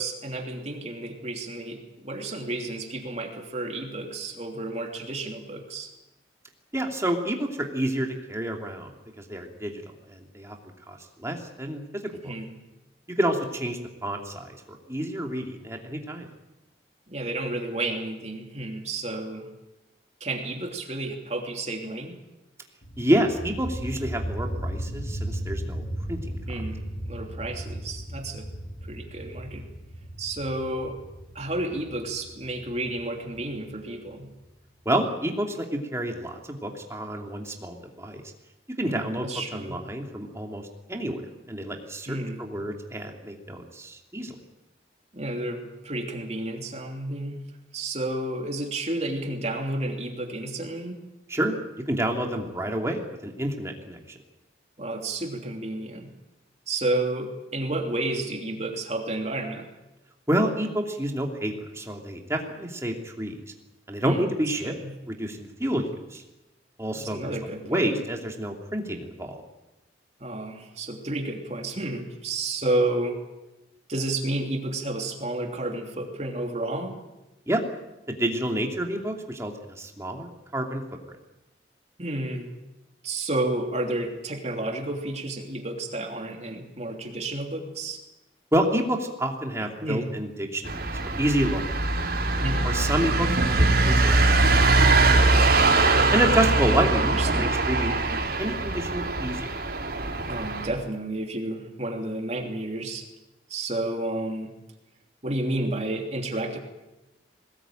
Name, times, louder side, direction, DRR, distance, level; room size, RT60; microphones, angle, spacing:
voice 1, 0.0-5.9 12.2-12.6 17.1-19.5 20.2-22.2 26.5-28.5 28.8-29.7 30.2-31.0 31.3-34.3 38.8-39.8 42.1-42.4 45.1-51.0 54.8-56.1 56.7-59.7 64.0-64.3 64.6-64.9 66.9-67.9 70.2-73.2 73.9-77.0 82.0-82.5 83.0-88.0 89.6-90.1 92.4-92.8 96.2-96.5 96.8-96.9 97.1-97.6 100.3-103.0 103.5-104.5 105.2-106.6, right 2 dB, 35° right, 2 dB, 3.0 m, -31 dB
voice 2, 6.7-8.9 9.3-9.8 10.1-10.5 10.9-11.8 12.2-12.3 13.2-14.6 14.9-16.3 23.0-25.8 26.1-26.4 34.8-38.2 38.8-40.6 40.9-44.4 51.3-51.5 51.9-54.0 60.3-63.4 63.9-64.7 65.1-66.2 66.8-67.3 67.7-69.4 77.5-77.6 78.1-80.8 88.5-91.6 92.6-94.2 94.5-95.5 96.1-99.5, right 1 dB, 15° right, 2 dB, 2.8 m, -28 dB
sound 1, 22.8-34.4, right 1 dB, 60° left, 2.9 m, -36 dB
passing cars, 90.6-100.7, right 2 dB, 60° right, 4.9 m, -22 dB
22.0 x 18.5 x 9.2 m, 1.0 s
head